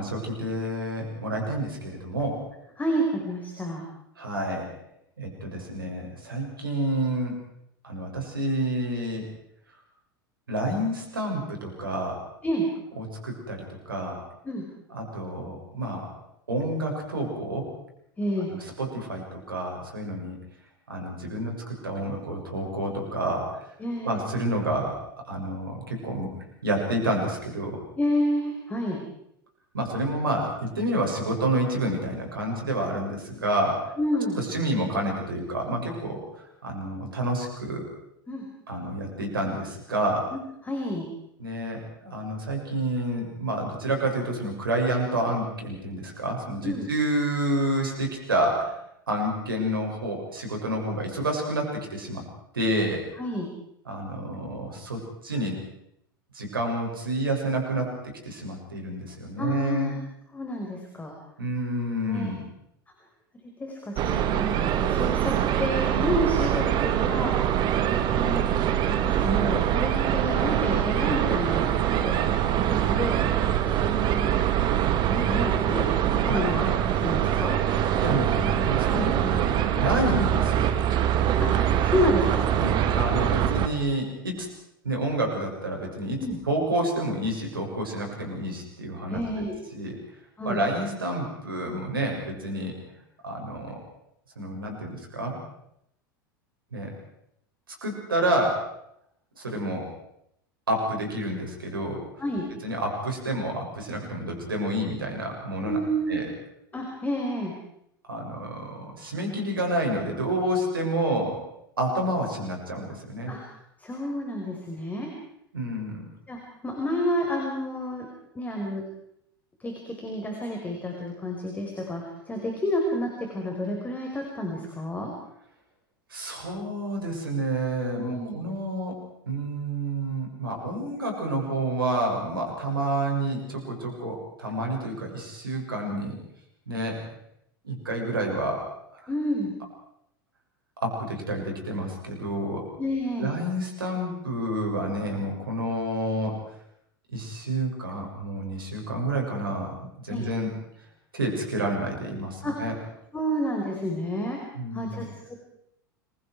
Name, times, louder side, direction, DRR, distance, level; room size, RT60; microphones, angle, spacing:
voice 1, 0.0-2.4 4.2-4.7 5.2-7.4 7.8-9.3 10.5-12.2 13.0-14.2 14.9-16.1 16.5-17.7 18.5-20.4 20.9-23.7 24.0-25.0 25.2-26.3 26.6-27.8 29.7-33.9 34.4-37.8 38.7-40.3 41.4-48.8 49.1-52.2 52.5-53.0 53.9-55.6 56.3-57.9 58.2-59.9 61.4-62.4 76.2-76.5 78.0-80.7 82.5-84.5 84.8-89.2 89.7-90.0 90.4-92.7 93.2-93.8 94.4-95.4 96.7-96.9 97.8-98.6 99.4-99.9 100.7-102.0 102.6-105.8 106.1-106.3 108.1-111.4 111.8-113.4 115.5-116.1 126.1-129.0 129.2-136.2 136.7-137.0 137.6-138.7 138.9-139.1 140.8-142.7 143.2-146.4 147.1-149.7 150.0-150.5 151.1-152.7 154.5-155.0, right 1 dB, 75° right, 1 dB, 7.0 m, -29 dB
voice 2, 2.8-3.8 12.4-12.6 14.4-14.6 18.2-18.5 23.8-24.2 28.0-29.0 34.0-34.4 38.3-38.4 40.3-40.4 40.7-41.0 46.6-46.9 53.2-53.5 59.4-60.0 60.3-61.1 62.1-62.3 63.6-65.3 65.6-67.3 67.9-68.5 68.9-71.7 72.0-72.3 72.7-74.3 75.1-75.8 76.1-77.6 80.1-80.2 81.4-82.5 86.2-86.4 89.1-89.6 90.4-90.6 102.2-102.4 105.6-106.2 106.7-107.5 113.3-113.4 113.8-115.1 116.3-116.4 116.6-118.1 118.3-118.8 119.6-119.7 120.0-125.1 128.0-128.3 139.1-139.5 142.8-143.3 150.1-150.3 152.4-152.5 153.1-154.4 154.7-155.3, equal, 15° left, 1 dB, 5.0 m, -29 dB
sound 1, 64.0-83.7, right 10 dB, 40° right, 2.0 m, -24 dB
30.0 x 23.5 x 4.8 m, 0.76 s
figure-of-eight pair, 80°, 12 cm